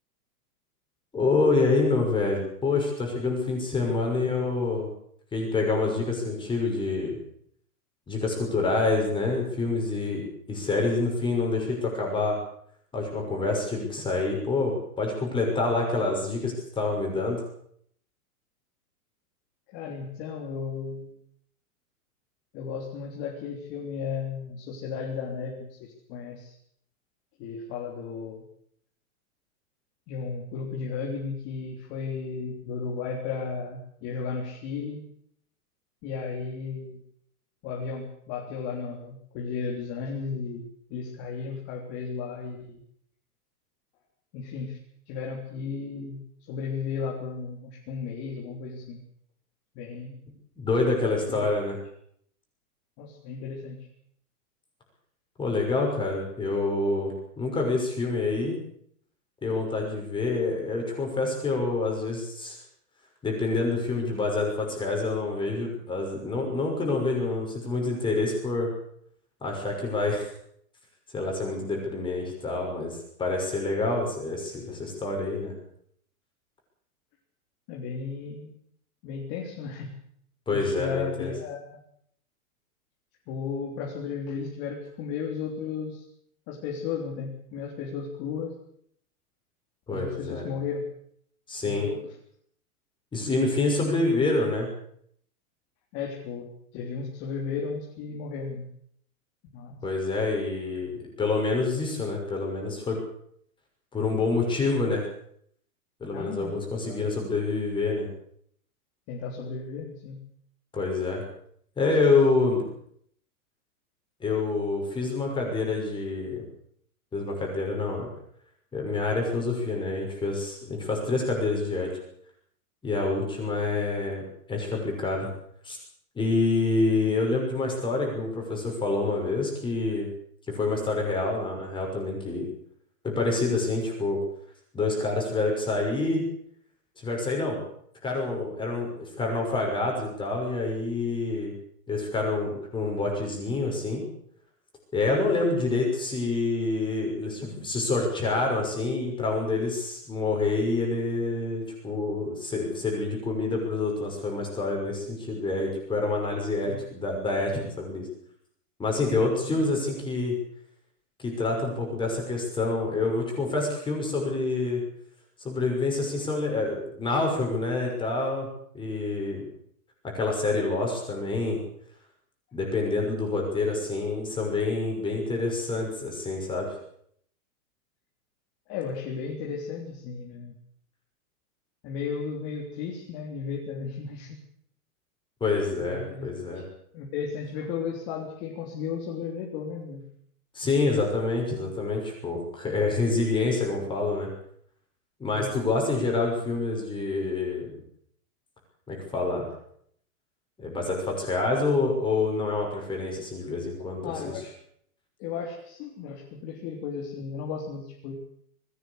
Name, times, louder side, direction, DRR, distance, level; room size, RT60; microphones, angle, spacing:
voice 1, 1.1-4.9 5.3-7.2 8.1-12.4 12.9-17.4 50.6-51.8 55.4-58.6 59.4-62.6 63.2-68.7 69.4-70.3 71.1-75.5 80.5-81.3 89.9-90.4 91.5-91.9 93.1-94.7 99.8-103.0 103.9-105.0 106.0-108.1 110.7-111.2 111.8-112.6 114.2-116.4 117.1-118.1 118.7-121.9 122.8-125.3 125.6-125.8 126.1-130.1 130.5-132.4 133.0-134.2 134.7-136.2 137.0-137.6 138.0-141.5 141.9-144.0 144.9-158.1 158.8-160.3 161.2-164.8 165.4-168.5 168.7-169.4 170.0-171.6 172.5-176.8 185.4-186.6 190.5-194.3 195.2-197.7 198.9-199.5 200.6-204.3, left 3 dB, 10° left, 1 dB, 6.0 m, -27 dB
voice 2, 19.7-21.1 22.5-26.5 27.4-28.4 30.1-35.0 36.0-37.0 37.6-42.8 44.3-44.8 45.1-46.2 46.5-49.0 49.8-50.2 51.3-51.5 53.0-53.9 77.7-78.6 79.0-80.0 80.5-81.8 83.3-86.0 86.5-88.6 89.9-90.8 91.6-92.1 95.9-98.7 99.5-99.8 106.1-106.6 106.8-107.1 109.1-110.2 156.6-156.8 159.4-159.6 178.7-180.5 181.8-184.4 185.8-186.3 186.5-186.6 186.9-190.1 195.3-195.6 204.0-204.5 205.2-208.1, left 5 dB, 30° left, -1 dB, 3.5 m, -34 dB
20.5 x 17.5 x 8.2 m, 0.67 s
hypercardioid pair, 160°, 46 cm